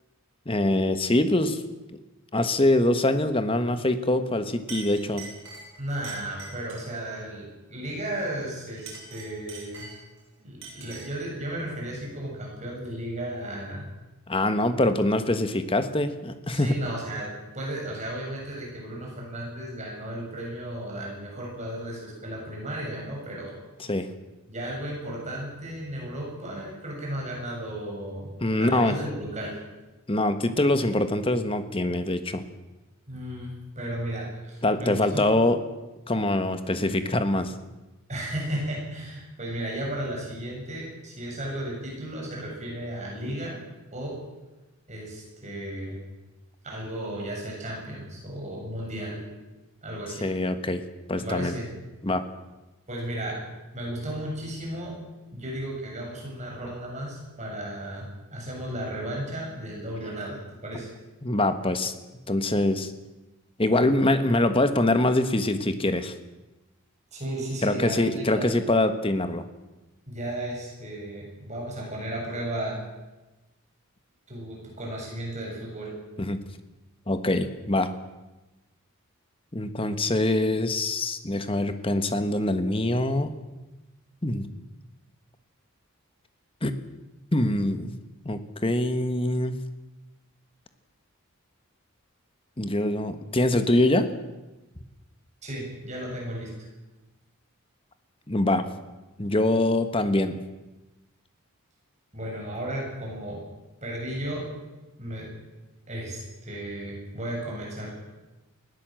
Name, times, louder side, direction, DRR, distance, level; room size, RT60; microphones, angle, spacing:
voice 1, 0.5-1.6 2.3-5.3 14.3-16.7 23.9-24.1 28.4-29.0 30.1-32.4 34.6-35.6 36.1-37.5 50.2-50.8 51.1-51.5 52.0-52.2 61.2-61.9 62.3-62.9 63.6-66.1 67.6-69.4 76.2-76.4 77.1-77.9 79.5-83.3 84.2-84.5 86.6-86.8 87.3-88.0 88.2-89.6 92.6-94.1 98.3-98.6 99.2-100.4, left 1 dB, 25° left, 9 dB, 1.3 m, -24 dB
Chink clink, 4.2-4.4 4.7-6.9 8.7-10.2 10.6-11.2, right 4 dB, 60° right, 7.2 m, -43 dB
voice 2, 5.8-9.9 10.4-13.9 16.5-23.6 24.5-28.3 28.6-29.6 33.1-35.3 38.1-43.6 43.9-44.2 44.9-46.0 46.6-49.2 49.8-50.3 51.2-51.7 52.9-53.4 53.7-55.0 55.3-60.9 67.1-68.5 70.1-72.8 74.3-75.9 95.4-96.5 102.1-103.4 103.8-104.5 105.0-105.3 105.9-108.1, right 1 dB, 30° right, -2 dB, 7.4 m, -34 dB
20.5 x 16.5 x 7.7 m, 1.1 s
head